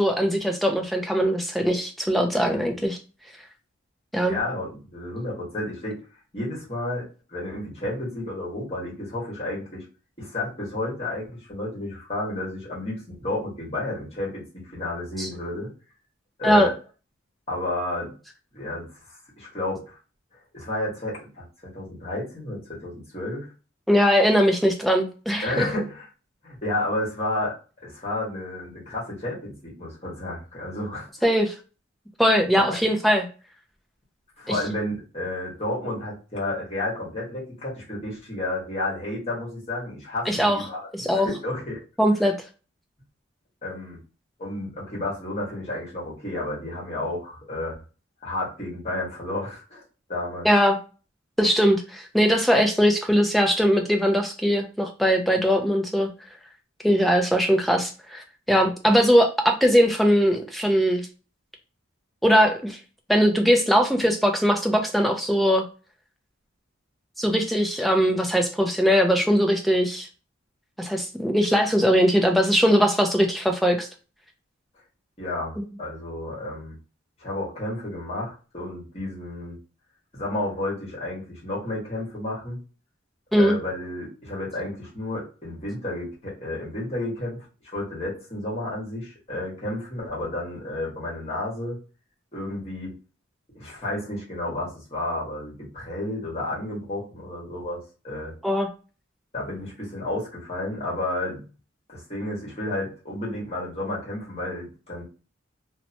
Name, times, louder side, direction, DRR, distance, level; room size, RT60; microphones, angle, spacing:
voice 1, 0.0-3.0 4.1-4.4 15.2-15.3 16.4-16.7 23.9-25.7 31.2-31.5 32.2-33.3 34.5-34.6 40.3-40.6 40.9-41.3 42.0-42.4 50.4-50.8 51.4-56.1 56.8-61.1 62.2-62.8 63.1-65.6 67.2-70.1 70.8-73.9 75.6-75.7 83.3-83.6 98.4-98.7, equal, ahead, 2 dB, 0.4 m, -20 dB
voice 2, 4.3-6.0 6.3-9.8 10.2-15.7 16.4-16.7 17.5-18.1 18.5-18.9 19.4-20.0 20.5-21.4 21.7-23.5 25.4-26.1 26.4-27.5 27.8-31.1 32.5-32.8 34.4-41.8 43.6-44.0 44.4-47.7 48.2-49.8 50.1-50.5 75.2-76.8 77.2-79.6 80.1-82.6 83.3-91.8 92.3-92.9 93.5-98.3 99.3-101.4 101.9-105.0, left 1 dB, 30° left, -4 dB, 1.3 m, -31 dB
2.8 x 2.1 x 2.7 m, 0.34 s
head